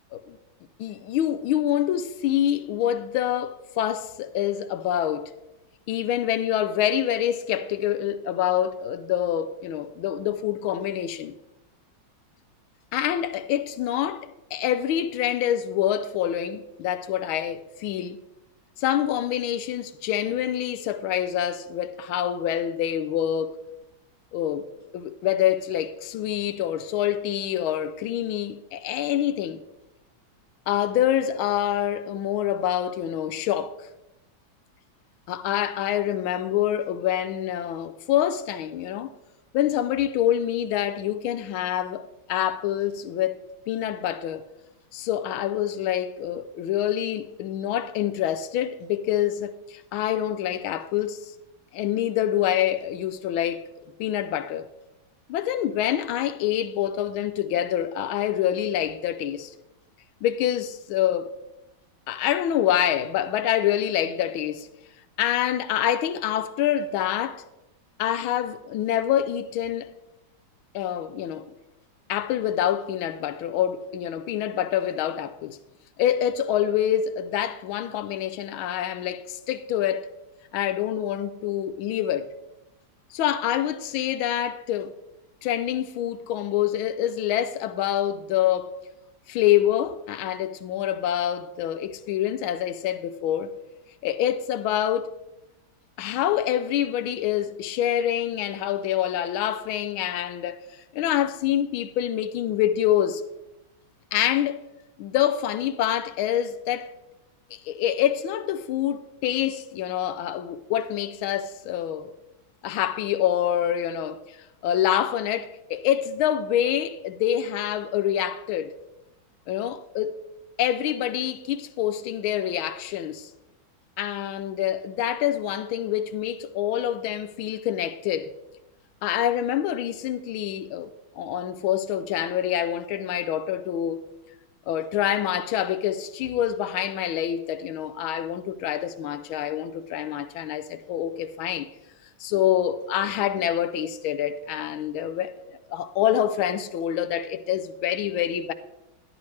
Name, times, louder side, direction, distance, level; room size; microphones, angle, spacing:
voice 1, 0.8-5.3 5.9-11.3 12.9-18.2 18.8-23.6 24.3-24.7 24.9-29.6 30.7-33.8 35.3-39.1 39.5-44.4 44.9-51.3 51.7-53.7 54.0-54.7 55.3-59.5 60.2-61.3 62.1-64.7 65.2-67.4 68.0-69.9 70.7-71.5 72.1-75.6 76.0-80.1 80.5-82.3 83.1-84.9 85.4-88.7 89.3-93.5 94.0-95.1 96.0-100.6 100.9-103.2 104.1-104.7 105.0-106.9 107.5-112.1 112.6-114.2 114.6-118.7 119.5-120.1 120.6-123.3 124.0-128.3 129.0-130.9 131.2-134.0 134.7-141.7 142.2-145.3 145.7-148.5, left 11 dB, 80° left, 1.4 m, -26 dB
11.0 x 10.0 x 3.2 m
omnidirectional pair, 2.2 m